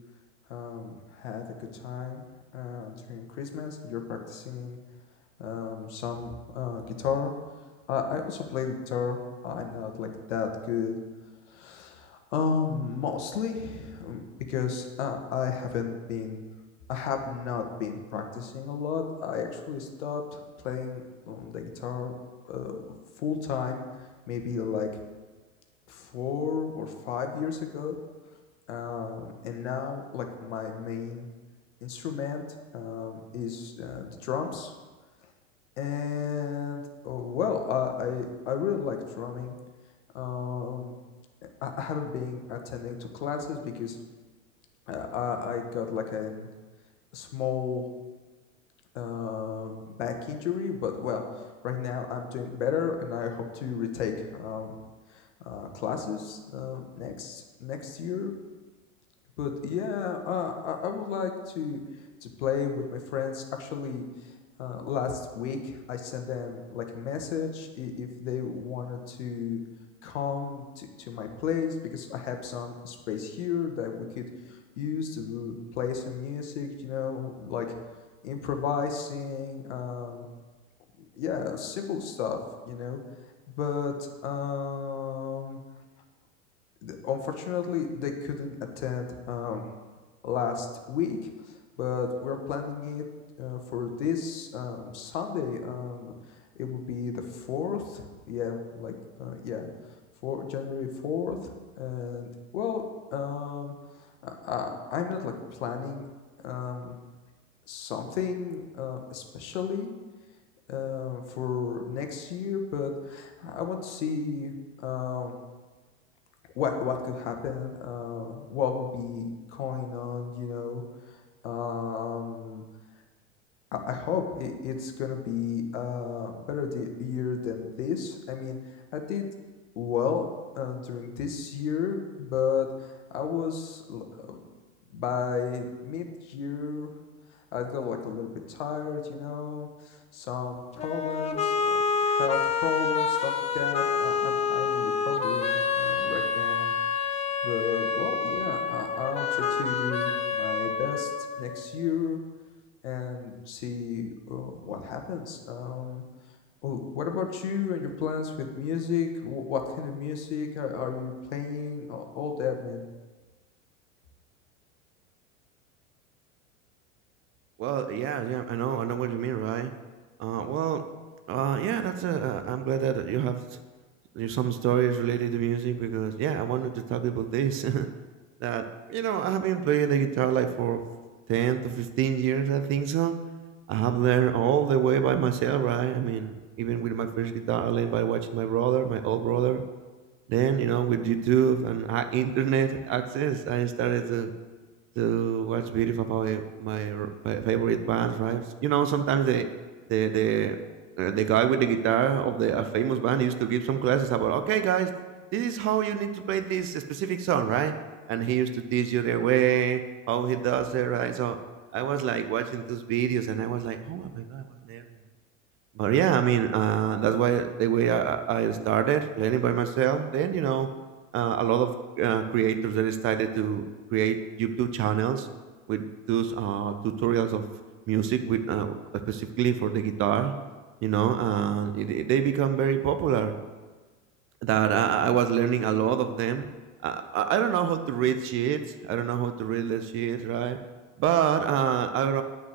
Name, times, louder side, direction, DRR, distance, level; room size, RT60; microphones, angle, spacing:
voice 1, 0.5-2.2 2.5-4.8 5.4-7.3 7.9-11.0 11.5-14.2 14.5-16.4 16.9-22.1 22.4-24.9 25.9-28.0 28.7-31.3 31.8-32.4 32.7-34.7 35.8-39.6 40.1-41.0 41.4-44.0 44.9-46.5 47.1-47.9 48.9-54.7 55.1-58.3 59.4-64.3 64.6-69.6 70.0-77.8 78.2-80.3 81.2-82.4 82.7-83.0 83.6-85.6 86.8-89.7 90.2-93.0 93.4-99.7 100.2-101.5 101.8-102.3 102.5-102.8 103.1-106.0 106.4-107.0 107.7-109.9 110.7-115.3 116.5-122.6 123.7-129.2 129.7-130.3 130.5-134.4 134.9-136.9 137.3-146.7 147.4-151.1 151.4-152.2 152.8-156.0 156.6-162.8, left 7 dB, 60° left, 5 dB, 1.6 m, -33 dB
sound 1, 140.8-151.8, left 6 dB, 15° left, 0.7 m, -28 dB
voice 2, 167.6-169.7 170.2-170.8 171.3-173.4 174.2-177.9 178.4-180.8 181.3-183.2 183.7-189.6 190.3-194.3 195.0-199.5 199.9-200.6 201.0-204.9 205.3-207.7 208.1-209.8 210.1-211.4 211.7-214.8 215.8-220.7 221.1-221.7 222.0-223.7 223.9-225.3 225.7-227.4 227.9-230.3 230.8-233.3 234.4-236.5 236.8-240.6 241.0-242.2, right 9 dB, 35° right, 9 dB, 0.7 m, -26 dB
9.8 x 5.4 x 8.0 m, 1.3 s
figure-of-eight pair, 85°, 39 cm